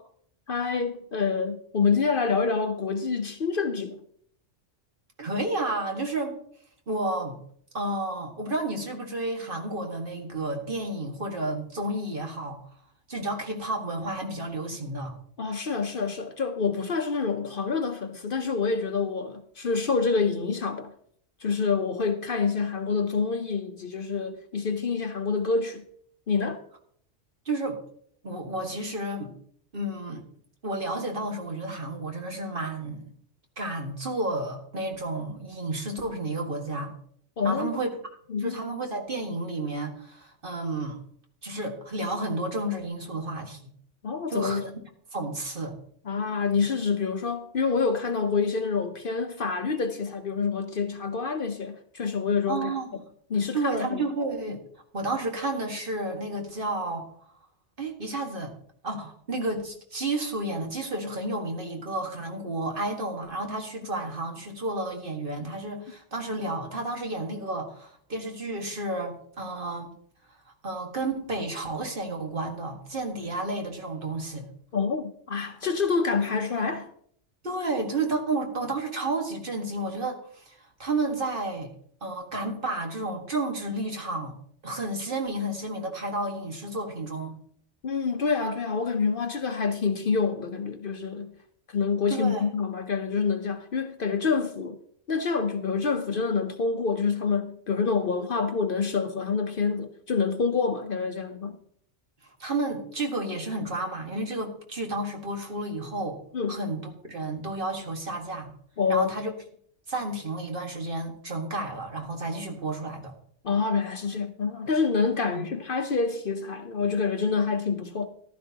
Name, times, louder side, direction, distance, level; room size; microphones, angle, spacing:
voice 1, 0.5-4.0 15.4-20.9 21.4-25.8 26.3-26.6 37.4-37.9 38.3-38.6 44.0-44.6 46.0-52.7 53.3-54.0 54.5-54.6 74.7-76.9 87.8-91.3 91.7-94.8 95.1-101.6 106.3-106.6 108.8-109.1 113.4-118.1, left 5 dB, 50° left, 0.9 m, -27 dB
voice 2, 5.2-6.4 6.9-7.4 7.7-12.6 13.1-15.2 27.5-27.8 28.2-29.3 29.7-30.2 30.6-33.1 33.6-36.9 37.4-37.9 38.4-41.0 41.4-43.6 44.3-44.7 45.1-45.8 52.5-53.0 53.5-54.6 54.9-57.1 57.8-58.5 58.8-69.9 70.3-70.4 70.6-74.5 77.4-81.7 82.0-84.4 84.6-87.4 92.1-92.4 102.4-106.2 106.5-108.5 108.9-109.3 109.9-113.1 115.3-115.5, right 2 dB, 45° right, 1.8 m, -31 dB
14.5 x 12.0 x 2.8 m
omnidirectional pair, 1.2 m